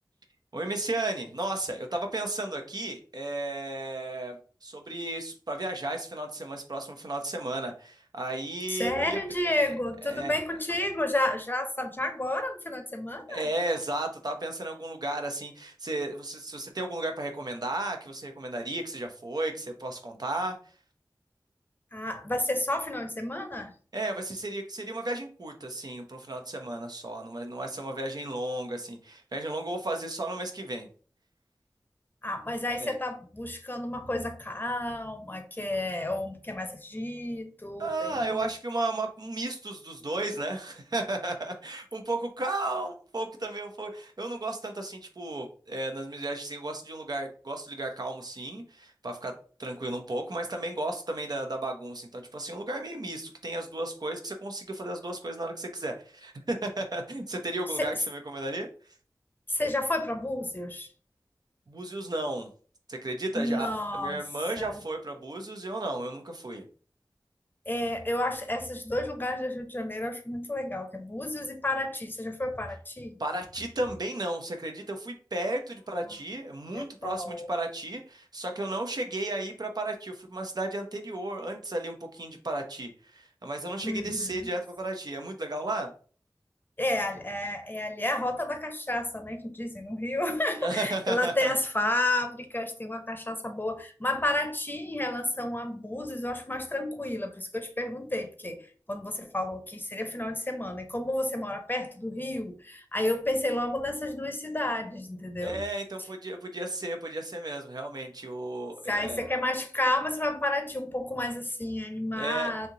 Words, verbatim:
Oi, Messiane. Nossa, eu tava pensando aqui é, sobre para viajar esse final de semana, esse próximo final de semana. Aí eu ia. Sério, Diego? Tudo bem contigo? Já, já, já agora, no final de semana? É, exato, eu tava pensando em algum lugar assim. Você, você- se você tem algum lugar para recomendar, que você recomendaria, que você já foi, que você possa contar. Ah, vai ser só final de semana? É, vai ser, seria, seria uma viagem curta, assim, para um final de semana só. Não vai, não vai ser uma viagem longa, assim. Viagem longa eu vou fazer só no mês que vem. Ah, mas aí você É. tá buscando uma coisa calma, que é, ou que é mais agito, Ah, eu tem... acho que uma, uma- um misto dos dois, né? Um pouco calmo, um pouco também um pouco. Eu não gosto tanto assim, tipo, é, nas minhas viagens assim, eu gosto de um lugar, gosto de lugar calmo, sim, pra ficar tranquilo um pouco, mas também gosto também da, da bagunça. Então, tipo assim, um lugar meio misto, que tem as duas coisas, que você consiga fazer as duas coisas na hora que você quiser. Você teria algum lugar Você, que você me recomendaria? você já foi para Búzios? Búzios não. Você acredita já? A minha irmã já Nossa, foi pra Búzios e eu não, eu nunca fui. é, eu acho esses dois lugares do Rio de Janeiro eu acho muito legal, que é Búzios e Paraty. Você já foi para Paraty? Paraty também não, você acredita? Eu fui perto de Paraty, É muito próximo de bom. Paraty, só que eu não cheguei aí para Paraty. Eu fui para uma cidade anterior, antes ali um pouquinho de Paraty. Mas eu não cheguei a descer Uhum. direto para Paraty. É muito legal lá? É, é, é ali é a rota da cachaça, né, que dizem no Rio. Lá tem as fábricas, tem uma cachaça boa. Mas Paraty, em relação a Búzios, eu acho mais tranquila. Por isso que eu te perguntei, porque quando você falou que seria final de semana, e como você mora perto do Rio, aí eu pensei logo nessas duas cidades, entendeu? É, então podia, podia ser, podia ser mesmo, realmente. O, Se aí você é, quer mais calma, você vai para Paraty, um pouco mais assim, é, animado.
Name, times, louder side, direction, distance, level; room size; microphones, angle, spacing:
voice 1, 0.5-9.2 10.0-10.3 13.3-20.6 23.9-30.9 32.8-32.9 37.8-49.3 49.6-58.9 61.7-62.5 62.9-66.6 73.2-85.9 90.6-91.5 105.4-109.2 112.2-112.5, right 2 dB, 60° right, 0.8 m, -34 dB
voice 2, 8.7-13.5 21.9-23.7 32.2-38.5 57.8-57.9 59.5-60.9 63.3-64.2 64.6-64.8 67.7-73.2 76.7-77.5 83.8-84.5 86.8-105.6 108.9-112.7, left 1 dB, 25° left, 0.7 m, -31 dB
3.3 x 2.8 x 3.7 m
wide cardioid pair, 60°, 8 cm